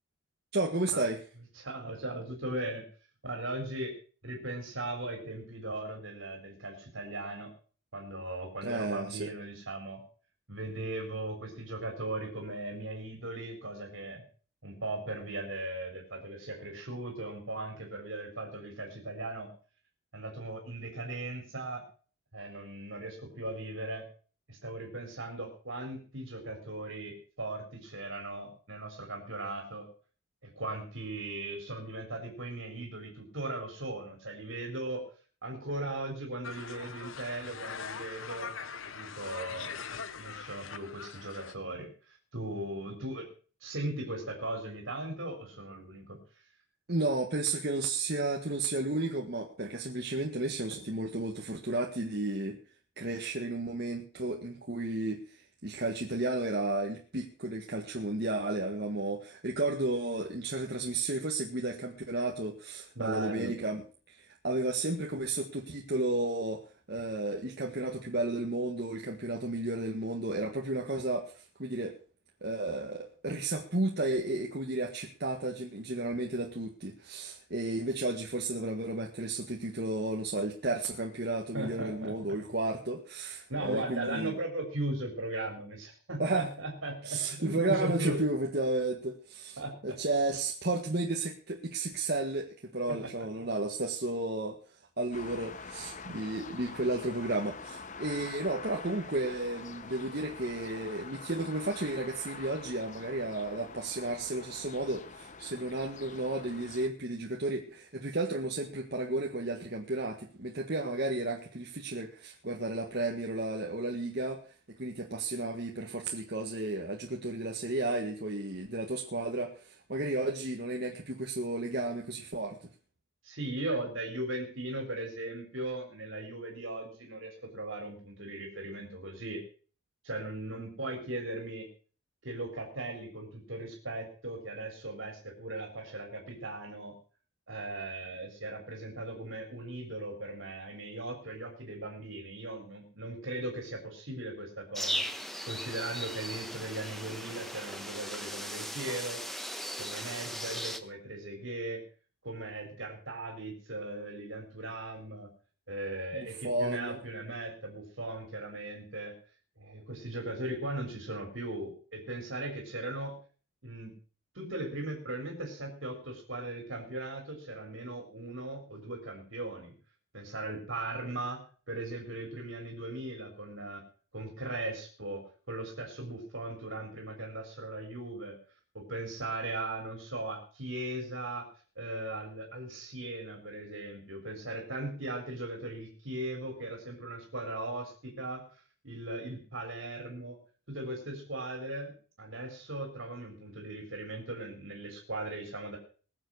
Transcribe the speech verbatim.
Ciao, come stai? Ciao, ciao, tutto bene? Guarda, oggi ripensavo ai tempi d'oro del, del calcio italiano, quando, quando ero Eh, sì. bambino, diciamo, vedevo questi giocatori come miei idoli, cosa che un po' per via de- del fatto che sia cresciuto e un po' anche per via del fatto che il calcio italiano è andato in decadenza, eh, non, non riesco più a vivere e stavo ripensando a quanti giocatori forti c'erano nel nostro campionato e quanti sono diventati poi i miei idoli, tuttora lo sono, cioè li vedo ancora oggi quando li vedo in tele o quando li vedo, dico non ci sono più questi giocatori. Tu, tu senti questa cosa ogni tanto o sono l'unico? No, penso che non sia, tu non sia l'unico, ma perché semplicemente noi siamo stati molto molto fortunati di crescere in un momento in cui il calcio italiano era il picco del calcio mondiale. Avevamo, ricordo in certe trasmissioni, forse Guida il campionato alla Bello. domenica, aveva sempre come sottotitolo eh, il campionato più bello del mondo o il campionato migliore del mondo. Era proprio una cosa, come dire, eh, risaputa e, e, come dire, accettata gen- generalmente da tutti. E invece oggi forse dovrebbero mettere il sottotitolo, non so, il terzo campionato migliore del mondo o il quarto. No, Eh, guarda, l'hanno quindi proprio chiuso il programma, mi sa. il Non programma uso non c'è più. più effettivamente. C'è Sport Made X X L che però diciamo, non ha lo stesso allure di, di quell'altro programma. E no, però comunque mh, devo dire che mi chiedo come facciano i ragazzini di oggi a magari a- ad appassionarsi allo stesso modo se non hanno no, degli esempi di giocatori e più che altro hanno sempre il paragone con gli altri campionati, mentre prima magari era anche più difficile guardare la Premier o la, o la Liga e quindi ti appassionavi per forza di cose a giocatori della Serie A e dei tuoi- della tua squadra. Magari oggi non hai neanche più questo legame così forte. Sì, io da Juventino, per esempio, nella Juve di oggi non riesco a trovare un punto di riferimento così. Cioè, non, non puoi chiedermi che Locatelli, con tutto il rispetto, che adesso veste pure la fascia da capitano, eh, sia rappresentato come un idolo per me, ai miei occhi o agli occhi dei bambini. Io non, non credo che sia possibile questa cosa, considerando che all'inizio degli anni duemila c'erano giocatori come Del Piero, come Nedved, come Trezeguet, come Edgar Davids, eh, Lilian Thuram, eh, e chi più ne ha Buffon. più ne metta, Buffon chiaramente. Eh, questi giocatori qua non ci sono più e pensare che c'erano in tutte le prime, probabilmente sette otto squadre del campionato, c'era almeno uno o due campioni. Pensare al Parma, per esempio, dei primi anni duemila con, eh, con Crespo, con lo stesso Buffon, Thuram prima che andassero alla Juve, o pensare a, non so, a Chiesa, eh, al, al Siena, per esempio, pensare a tanti altri giocatori, il Chievo, che era sempre una squadra ostica, il, il Palermo, tutte queste squadre. Adesso trovami un punto di riferimento nel- nelle squadre, diciamo,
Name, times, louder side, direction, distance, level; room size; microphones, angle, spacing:
voice 1, 0.5-1.2 8.6-9.3 46.9-52.6 53.0-72.0 72.4-84.4 86.2-86.5 87.0-94.6 95.0-114.4 114.8-122.7 156.1-157.0, right 2 dB, 50° right, 1.7 m, -33 dB
voice 2, 1.6-2.8 3.2-3.9 4.2-7.5 7.9-10.0 10.5-14.2 14.6-19.5 20.1-21.8 22.3-24.0 24.5-29.9 30.4-35.0 35.4-38.5 38.9-39.8 40.2-43.3 43.6-46.2 50.7-50.8 63.0-63.5 81.5-82.4 83.5-88.2 89.6-90.0 92.9-93.3 123.2-129.4 130.0-131.7 132.2-137.0 137.5-145.1 145.5-149.2 149.8-151.8 152.2-155.3 155.7-159.1 159.6-163.2 163.6-163.9 164.3-169.7 170.1-171.4 171.7-173.8 174.1-178.4 178.7-181.5 181.8-188.4 188.8-190.4 190.7-191.9 192.2-195.8, right 2 dB, 75° right, 4.0 m, -38 dB
sound 1, 36.4-41.5, left 6 dB, 80° left, 1.0 m, -42 dB
sound 2, 95.1-106.9, left 4 dB, 35° left, 1.0 m, -46 dB
sound 3, 144.7-150.8, equal, ahead, 1.1 m, -38 dB
21.5 x 7.3 x 6.4 m
head